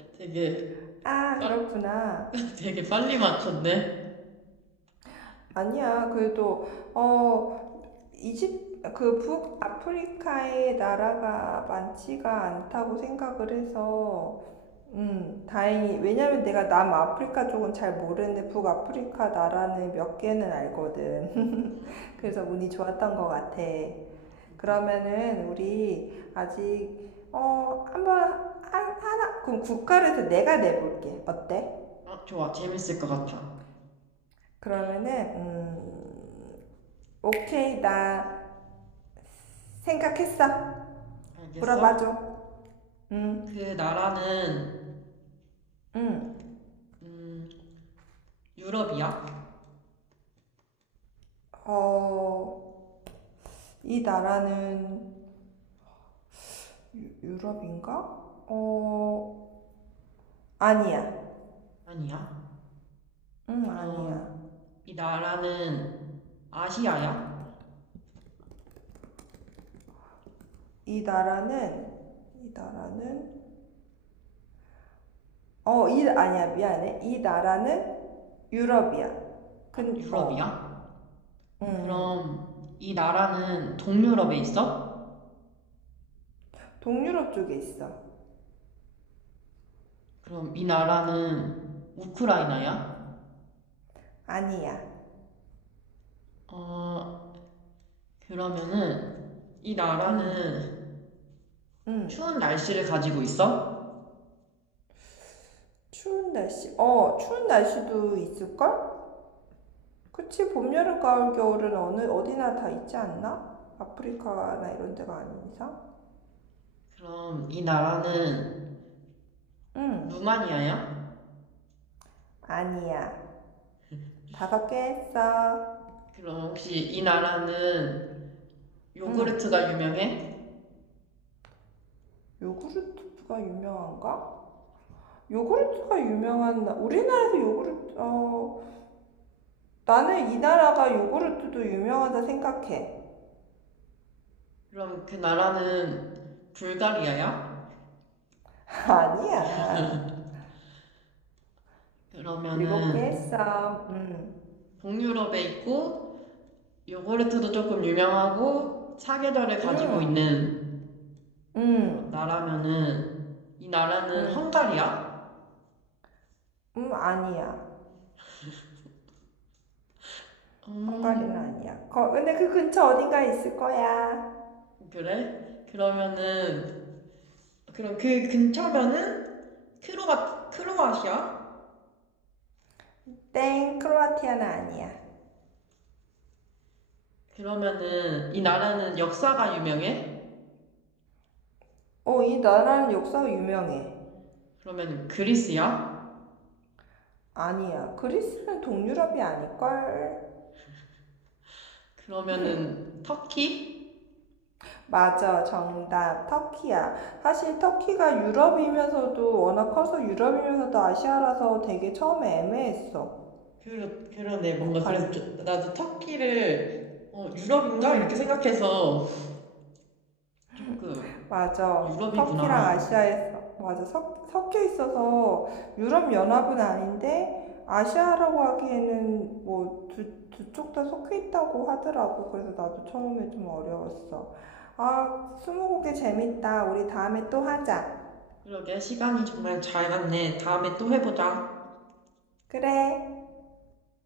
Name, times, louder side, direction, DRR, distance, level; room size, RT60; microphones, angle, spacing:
voice 1, 0.2-0.7 1.4-1.5 2.3-3.9 21.9-22.3 24.5-24.6 32.1-33.5 41.3-41.9 43.5-44.7 47.0-47.5 48.6-49.2 61.9-62.3 63.7-64.2 64.9-65.9 66.5-67.3 79.7-80.5 81.8-82.4 82.8-84.8 90.2-91.6 92.0-92.9 96.5-97.1 98.3-99.1 99.6-100.7 102.1-103.7 117.0-118.5 120.0-120.9 123.9-124.4 126.1-128.0 128.9-130.2 144.7-146.1 146.5-147.5 149.5-150.1 150.7-150.8 152.1-153.1 154.8-156.0 156.9-160.6 161.9-163.1 163.6-165.1 168.2-168.6 170.0-170.2 170.6-171.2 174.8-175.4 175.7-176.7 177.7-179.2 179.8-181.4 187.3-190.1 194.6-195.9 200.6-200.8 201.5-202.8 203.0-203.6 213.6-216.8 217.1-219.3 220.6-221.1 221.8-222.7 238.4-241.4, right 3 dB, 15° right, 5 dB, 1.6 m, -28 dB
voice 2, 1.0-2.3 5.0-7.6 8.2-14.3 14.9-23.9 24.6-26.9 27.3-28.4 28.7-31.7 34.6-36.6 37.2-38.4 39.8-40.7 41.6-42.2 43.1-43.5 45.9-46.3 51.6-52.5 53.8-55.0 56.4-58.1 58.5-59.3 60.6-61.1 63.5-64.3 70.9-71.9 72.3-73.2 75.7-77.9 78.5-79.2 79.8-80.3 81.6-82.1 86.6-88.0 94.3-94.8 100.1-100.4 101.9-102.2 105.2-105.3 105.9-108.9 110.2-113.4 113.8-115.7 119.7-120.1 122.5-123.2 124.3-125.6 129.0-129.3 132.4-132.9 133.3-134.3 135.3-138.5 139.9-142.9 148.7-150.0 152.5-154.3 159.6-160.2 161.5-162.1 164.1-164.5 166.8-167.6 170.9-174.2 183.3-185.0 192.1-193.9 197.4-200.2 202.3-202.6 204.6-213.1 214.8-215.0 217.8-218.2 220.5-227.4 227.7-230.1 230.5-235.2 235.5-237.9 242.5-243.0, right 8 dB, 65° right, 8 dB, 1.0 m, -27 dB
15.5 x 7.1 x 4.1 m, 1.3 s
hypercardioid pair, 80°, 42 cm